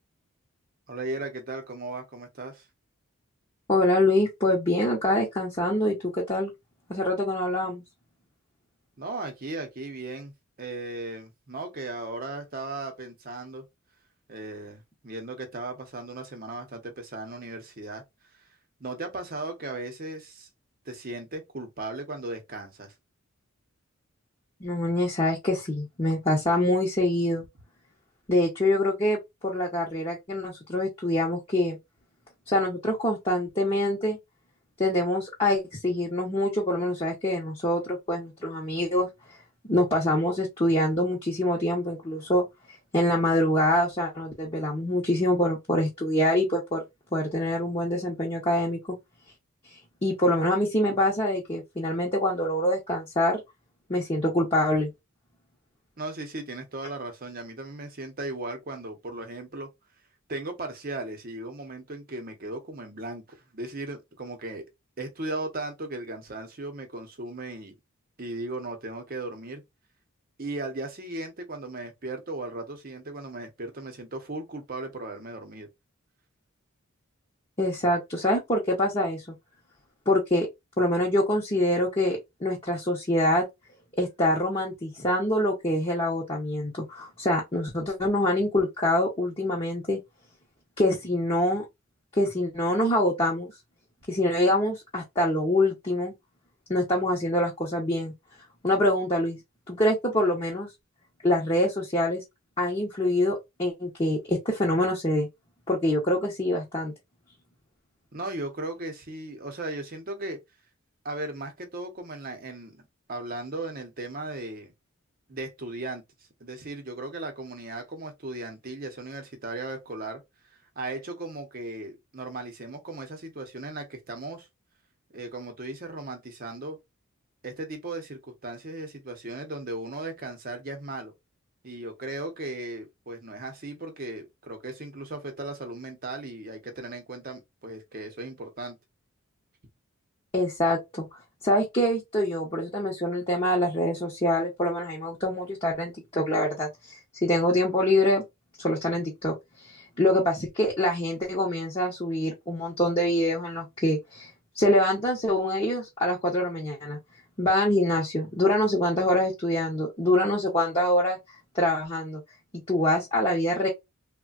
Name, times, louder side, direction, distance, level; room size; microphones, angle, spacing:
voice 1, 0.9-2.6 9.0-10.3 10.6-13.7 14.3-18.0 18.8-20.5 20.9-22.9 56.0-59.7 60.3-64.6 65.0-67.7 68.2-69.6 70.4-75.7 108.1-110.4 111.0-112.8 113.1-114.7 115.3-116.0 116.4-120.2 120.8-124.5 125.1-126.8 127.4-131.1 131.6-138.8, right 2 dB, 40° right, 0.8 m, -36 dB
voice 2, 3.7-6.5 6.9-7.8 24.6-27.4 28.3-31.8 32.5-34.2 34.8-39.1 39.6-42.4 42.9-46.8 47.1-49.0 50.0-53.4 53.9-54.9 77.6-79.3 80.1-80.5 80.8-83.5 84.0-90.0 90.8-91.6 92.1-93.5 94.1-96.1 96.7-98.1 98.6-99.4 99.7-100.7 101.2-102.2 102.6-105.3 105.7-106.9 140.3-141.1 141.4-148.2 148.6-149.3 149.6-154.3 154.5-157.0 157.4-161.2 161.5-162.2 162.5-163.7, left 1 dB, 25° left, 0.7 m, -25 dB
3.2 x 2.2 x 2.4 m
head